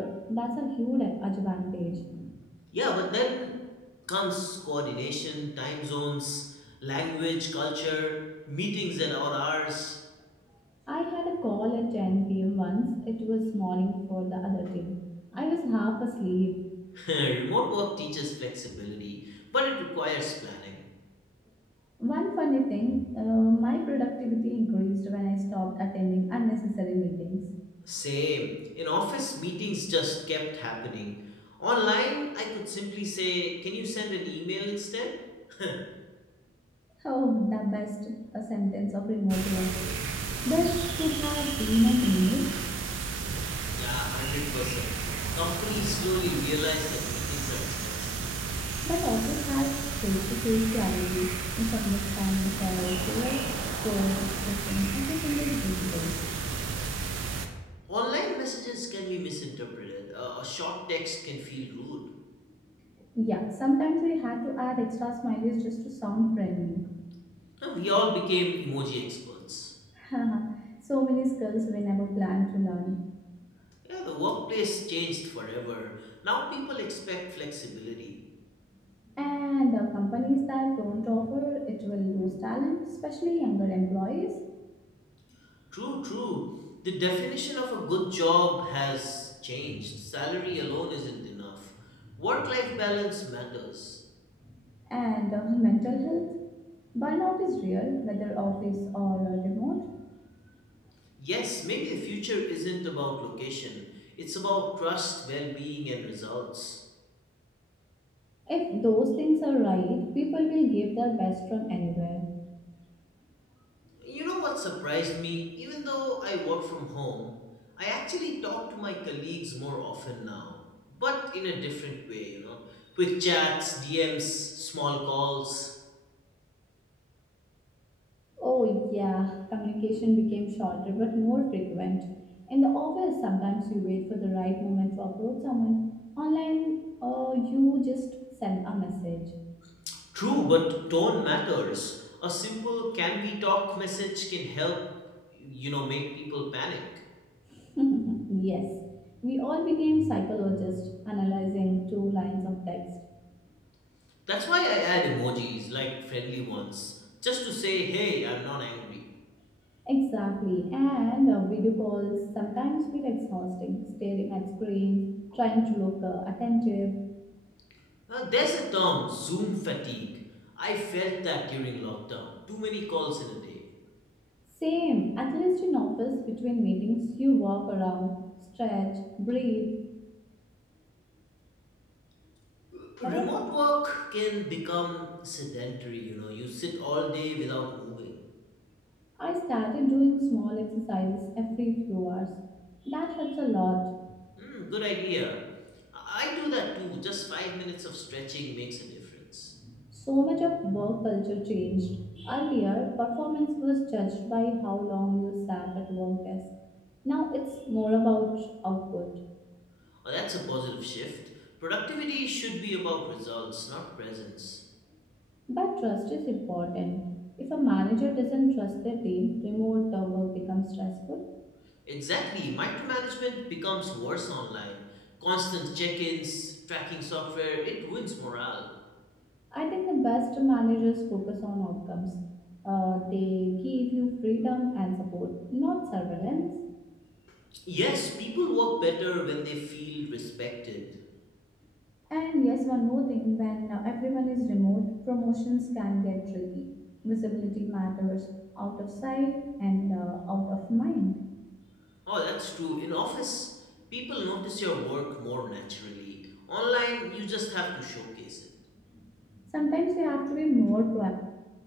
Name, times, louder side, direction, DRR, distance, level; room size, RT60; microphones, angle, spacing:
voice 1, 0.0-2.3 10.9-15.0 15.3-16.6 22.0-27.5 37.0-39.7 40.4-42.5 48.8-53.4 53.8-56.2 63.1-66.9 70.0-70.5 70.9-73.0 79.2-84.4 94.9-96.3 96.9-99.8 108.5-112.2 128.4-132.0 132.5-135.8 136.2-138.1 138.4-139.3 147.7-148.7 149.2-152.8 159.9-165.0 165.3-166.9 174.6-178.1 178.6-179.7 183.0-183.3 189.2-192.3 192.9-193.8 199.6-206.4 207.0-209.1 215.5-217.0 217.4-221.2 229.5-232.1 232.6-236.6 242.1-246.6 247.0-248.3 248.6-251.2 259.5-261.1, equal, ahead, 1 dB, 0.4 m, -28 dB
voice 2, 2.7-3.5 4.1-8.2 8.5-10.0 17.0-20.8 27.9-31.1 31.6-35.1 35.5-35.8 43.8-44.9 45.3-48.3 57.9-62.0 67.6-69.7 73.9-78.2 85.7-86.4 86.8-91.7 92.2-94.0 101.2-103.8 104.2-106.8 114.0-117.3 117.8-120.6 120.9-122.6 122.9-125.7 139.9-144.8 145.3-146.8 154.3-156.9 157.2-159.0 168.1-170.1 170.6-173.6 182.7-188.2 194.4-195.4 195.9-199.5 210.0-211.2 211.6-214.6 221.9-224.8 225.2-228.7 237.7-240.8 252.1-253.5 253.9-256.2 256.5-258.5, left 2 dB, 65° left, 2 dB, 0.7 m, -31 dB
sound 1, 39.3-57.5, right 4 dB, 90° right, 0.4 m, -33 dB
3.6 x 2.7 x 4.4 m, 1.2 s
head